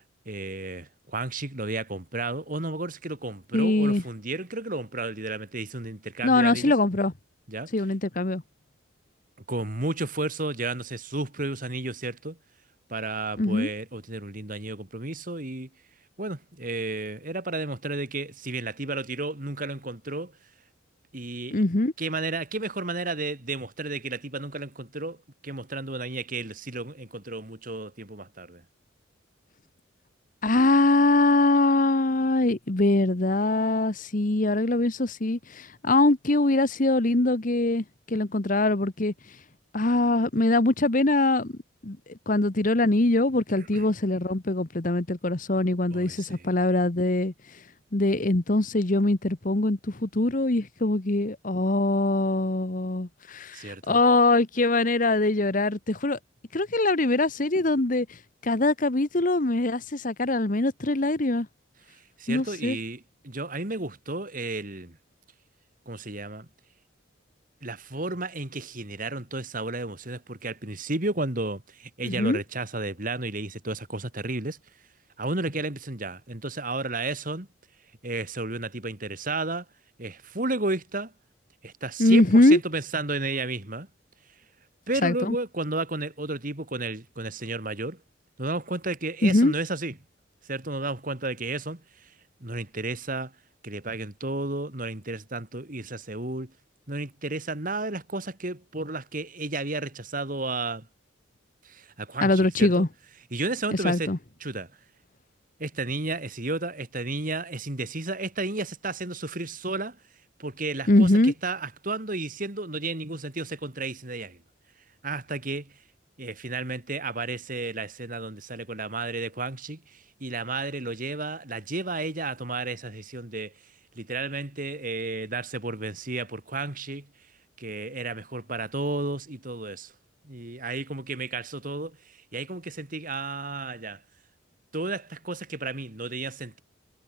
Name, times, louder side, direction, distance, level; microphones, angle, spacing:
voice 1, 0.3-6.7 7.5-7.7 9.5-12.4 12.9-15.7 16.2-20.3 21.1-21.6 22.0-25.2 25.4-28.6 43.6-43.8 45.9-46.5 53.5-54.0 62.2-65.0 65.9-66.5 67.6-74.6 75.2-77.5 78.0-79.6 80.0-81.1 81.6-83.9 84.9-88.0 88.4-89.9 90.5-92.1 92.4-93.3 93.6-96.5 96.9-100.9 101.6-102.9 103.3-104.1 104.4-104.7 105.6-110.0 110.4-114.4 115.0-115.7 116.2-123.5 124.0-127.1 127.6-129.9 130.2-134.0 134.7-136.6, right 2 dB, 45° right, 2.6 m, -32 dB
voice 2, 3.5-4.0 6.2-7.1 7.7-8.4 13.4-13.7 21.5-21.9 30.4-39.1 39.7-41.5 41.8-42.0 42.3-47.3 47.9-56.2 56.5-58.1 58.4-61.5 62.3-62.8 72.0-72.4 82.0-82.6 85.0-85.4 89.2-89.5 102.2-102.9 103.8-104.2 110.9-111.3, left 2 dB, 40° left, 1.1 m, -23 dB
head